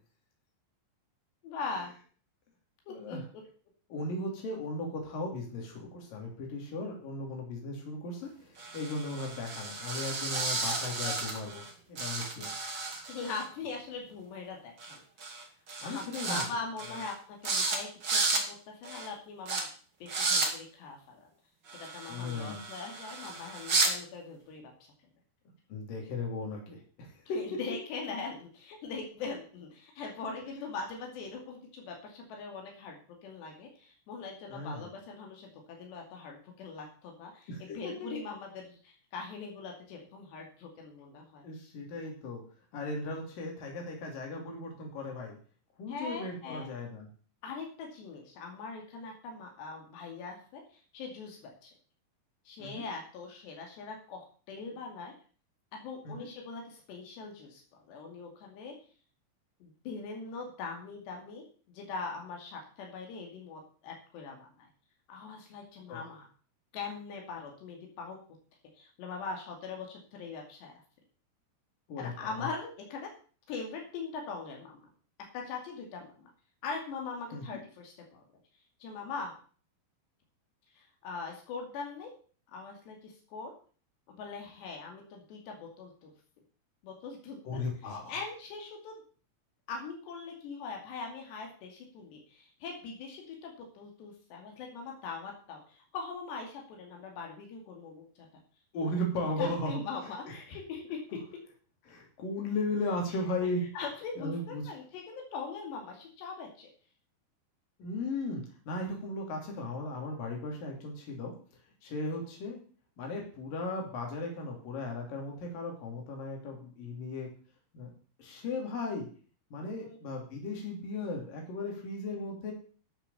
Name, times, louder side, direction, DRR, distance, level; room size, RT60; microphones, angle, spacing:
voice 1, 1.4-1.9 2.9-3.2 13.1-15.4 15.8-19.7 20.0-21.3 21.8-24.7 27.3-41.4 45.9-46.7 47.4-51.7 52.5-55.1 55.7-58.8 59.6-61.4 61.7-64.7 65.1-66.3 66.7-68.2 68.8-70.8 72.0-73.1 73.5-74.8 75.3-76.3 76.6-78.4 78.8-79.3 80.7-82.1 82.5-83.5 84.1-86.1 86.8-87.6 88.1-89.0 89.7-98.3 98.9-99.0 99.4-101.0 103.7-106.7 119.8-120.0, left 4 dB, 90° left, 1 dB, 4.7 m, -41 dB
voice 2, 2.9-3.2 3.9-12.5 15.8-16.4 16.9-17.0 22.1-22.6 25.7-27.4 34.5-34.9 37.5-38.1 41.4-42.4 42.7-45.4 45.8-47.1 52.6-52.8 56.0-56.1 65.9-66.1 71.9-72.5 77.3-77.4 87.5-88.2 98.7-99.8 101.9-103.6 104.2-104.6 107.8-111.3 111.8-112.6 113.0-117.3 117.7-117.9 118.2-119.1 119.5-122.5, left 2 dB, 55° left, 0 dB, 4.7 m, -36 dB
sound 1, 8.6-11.7 12.0-13.4 14.8-14.9 15.2-15.4 15.7-16.5 16.8-17.1 17.4-17.8 18.0-18.4 18.8-19.1 19.5-19.6 20.1-20.5 21.7-23.9, right 3 dB, 35° right, 2.2 m, -33 dB
11.5 x 7.3 x 7.0 m, 0.41 s
omnidirectional pair, 4.8 m